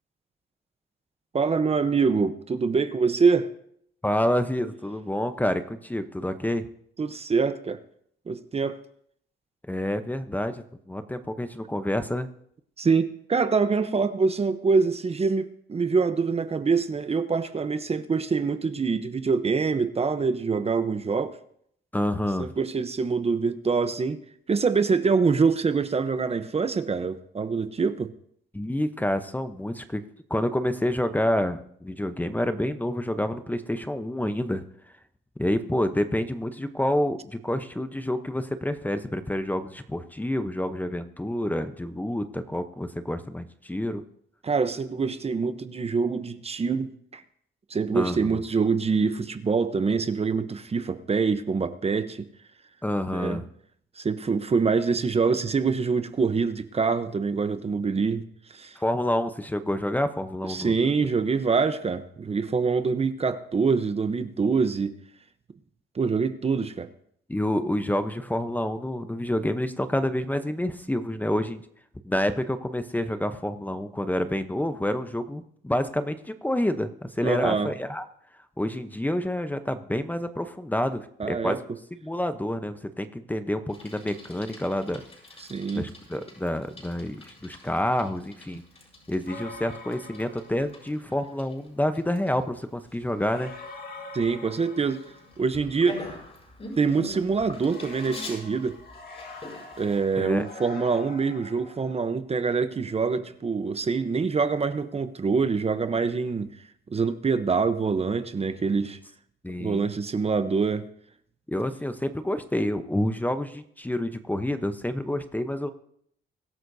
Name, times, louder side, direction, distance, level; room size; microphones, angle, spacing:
voice 1, 1.3-3.5 7.0-7.8 8.3-8.8 12.8-21.4 22.4-24.2 24.5-28.1 44.4-47.2 47.7-52.3 53.1-53.4 54.0-58.2 58.5-58.8 60.5-64.9 65.9-66.9 77.2-77.7 81.2-81.6 85.4-85.9 94.1-95.0 95.4-96.0 96.8-98.8 99.8-106.5 106.9-109.0 109.6-110.9, right 5 dB, 30° right, 0.9 m, -25 dB
voice 2, 4.0-6.7 9.7-12.3 21.9-22.5 28.5-30.0 30.3-34.6 35.4-44.0 47.9-48.4 52.8-53.4 58.8-60.7 67.3-71.6 72.0-78.1 78.6-81.6 82.0-85.0 85.7-88.6 89.1-93.5 100.2-100.4 109.4-109.8 111.5-115.7, left 1 dB, 10° left, 0.9 m, -28 dB
Bicycle, 83.7-100.2, left 2 dB, 30° left, 7.0 m, -45 dB
sound 1, 89.3-91.0 93.1-95.7 97.6-102.0, left 3 dB, 50° left, 2.1 m, -44 dB
23.0 x 12.5 x 2.7 m
cardioid pair, 90°, 20 cm